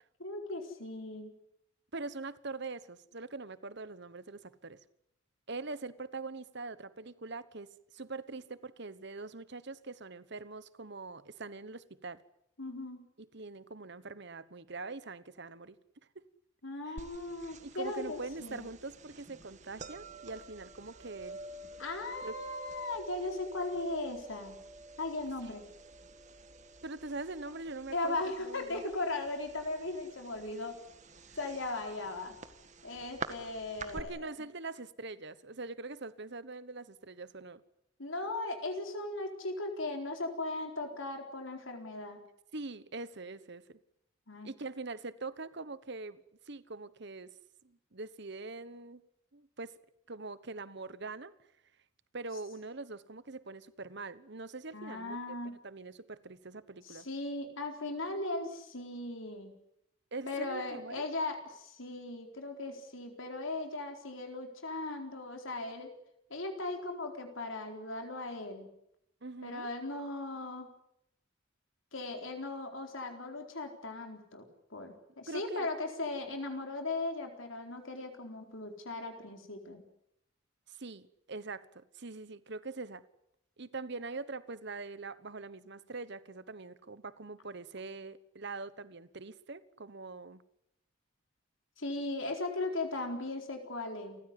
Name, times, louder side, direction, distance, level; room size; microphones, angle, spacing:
voice 1, 0.2-1.3 12.6-13.0 16.6-18.6 21.8-24.6 25.0-25.6 27.9-30.8 31.4-32.3 32.8-34.3 38.0-42.2 44.3-44.5 54.7-55.5 56.8-59.5 60.3-65.9 66.3-68.7 69.4-70.7 71.9-74.4 74.7-79.8 91.8-94.2, left 2 dB, 65° left, 4.2 m, -38 dB
voice 2, 1.9-4.8 5.5-7.7 7.9-12.2 13.2-15.8 16.1-16.3 16.9-17.0 17.6-21.4 22.2-22.4 25.4-25.6 26.8-28.8 31.3-31.4 31.8-32.0 33.9-37.6 42.5-43.8 44.4-47.4 47.6-49.0 49.3-49.7 50.1-51.3 52.1-57.1 60.1-61.0 69.2-69.7 75.3-75.7 80.7-83.0 83.6-90.4, right 3 dB, 55° right, 1.2 m, -43 dB
sound 1, 17.0-34.0, right 3 dB, 35° right, 1.6 m, -49 dB
29.0 x 15.0 x 9.6 m
head